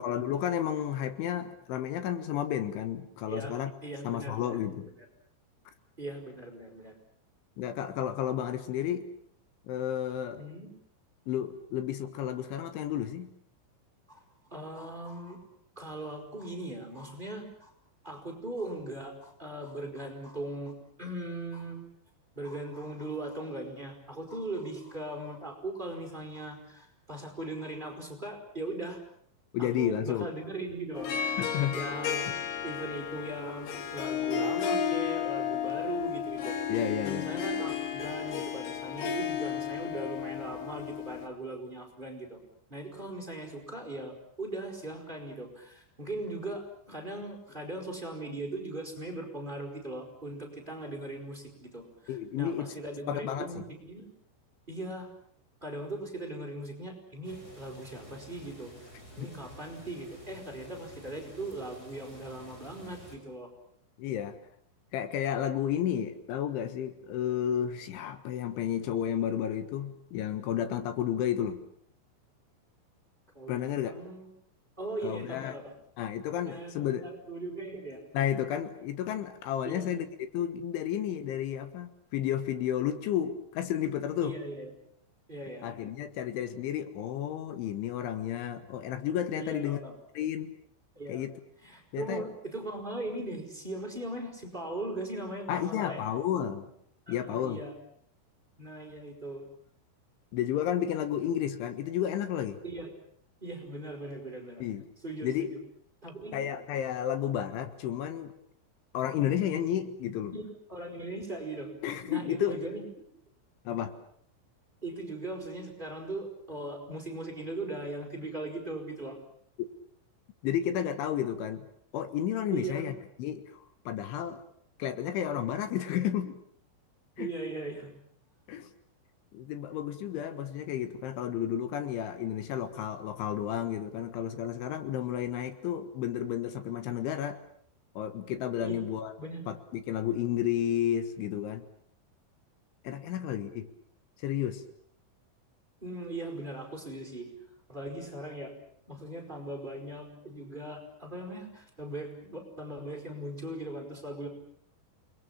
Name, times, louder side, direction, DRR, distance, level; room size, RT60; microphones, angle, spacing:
voice 1, 0.0-3.7 4.0-4.9 7.6-9.1 9.7-10.4 11.3-13.3 29.5-30.3 31.4-31.8 32.3-32.4 36.7-37.3 52.1-53.6 59.2-59.3 64.0-64.4 64.9-71.6 73.5-73.9 75.0-75.6 76.0-77.1 78.1-84.4 85.6-89.8 90.2-90.5 91.1-91.4 91.9-92.3 95.5-96.7 97.1-97.6 100.3-102.6 104.6-104.8 105.2-105.5 106.3-108.3 108.9-110.3 111.8-112.6 113.7-113.9 120.4-121.7 121.9-124.4 124.8-126.4 127.2-127.3 128.5-128.7 129.3-137.4 138.0-139.1 139.5-141.7 142.9-143.7 144.2-144.6, left 10 dB, 80° left, 11 dB, 3.9 m, -32 dB
voice 2, 3.8-4.6 6.0-6.9 10.4-10.7 14.1-14.2 14.5-15.4 15.7-17.7 18.0-21.8 22.3-29.0 29.6-31.1 31.7-32.3 32.6-36.5 37.0-42.4 42.7-54.1 54.7-55.1 55.6-58.7 59.2-63.5 73.3-74.3 74.8-75.7 76.4-78.0 79.6-79.9 84.2-84.7 85.3-85.7 89.4-90.0 90.9-91.3 91.6-96.1 97.1-97.7 98.6-99.5 102.6-102.9 103.4-104.6 105.0-105.6 106.0-106.4 110.3-110.4 110.7-111.7 112.1-112.8 114.8-119.2 122.5-122.9 127.2-127.9 138.6-138.8 139.2-139.4 145.8-147.3 147.7-148.5 148.9-154.3, right 2 dB, 10° right, 3 dB, 4.9 m, -39 dB
Harp, 31.0-41.3, left 7 dB, 60° left, 4.0 m, -33 dB
sound 1, 57.2-63.1, left 1 dB, 20° left, 6.9 m, -51 dB
29.5 x 21.5 x 7.4 m, 0.63 s
omnidirectional pair, 5.5 m